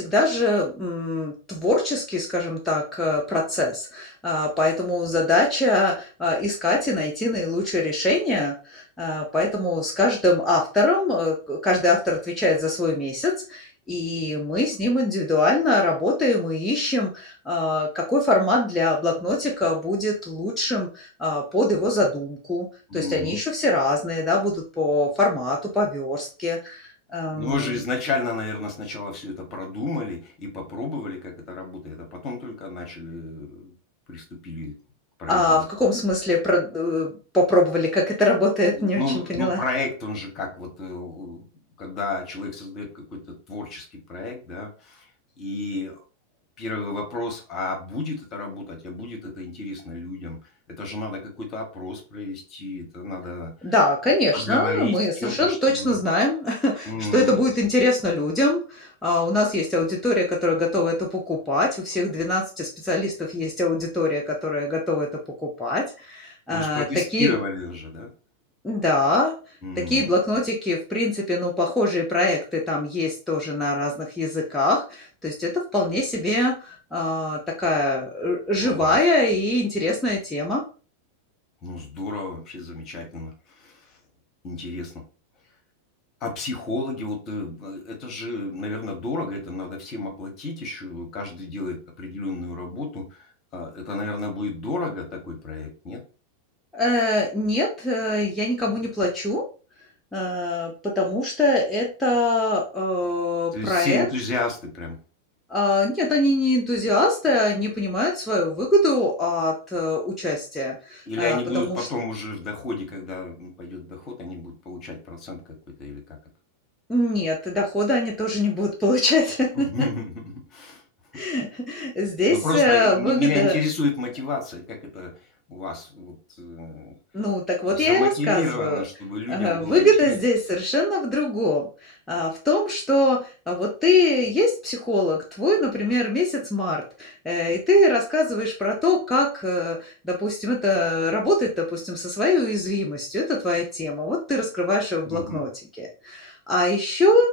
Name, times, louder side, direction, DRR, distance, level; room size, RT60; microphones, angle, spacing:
voice 1, 0.0-22.7 22.9-27.8 35.3-39.0 39.3-39.6 53.6-65.1 65.4-66.9 67.1-67.4 68.6-69.3 69.8-80.6 96.7-99.4 100.1-104.1 105.5-111.9 116.9-119.9 121.1-123.6 127.1-128.8 129.3-145.5 145.8-147.3, left 2 dB, 5° left, -4 dB, 0.5 m, -23 dB
voice 2, 22.9-23.4 27.3-33.8 34.1-34.7 35.2-35.6 38.7-41.5 41.8-45.1 45.4-46.0 46.6-50.4 50.7-53.7 54.3-56.0 56.8-57.4 66.5-68.1 69.6-70.1 78.6-79.0 81.6-83.8 84.4-85.0 86.2-96.0 103.5-105.0 111.1-116.2 119.5-120.8 122.3-125.2 125.5-127.0 127.7-130.2 145.0-145.4, left 3 dB, 35° left, 2 dB, 0.8 m, -31 dB
2.2 x 2.0 x 2.7 m, 0.35 s
figure-of-eight pair, 90°, 0 cm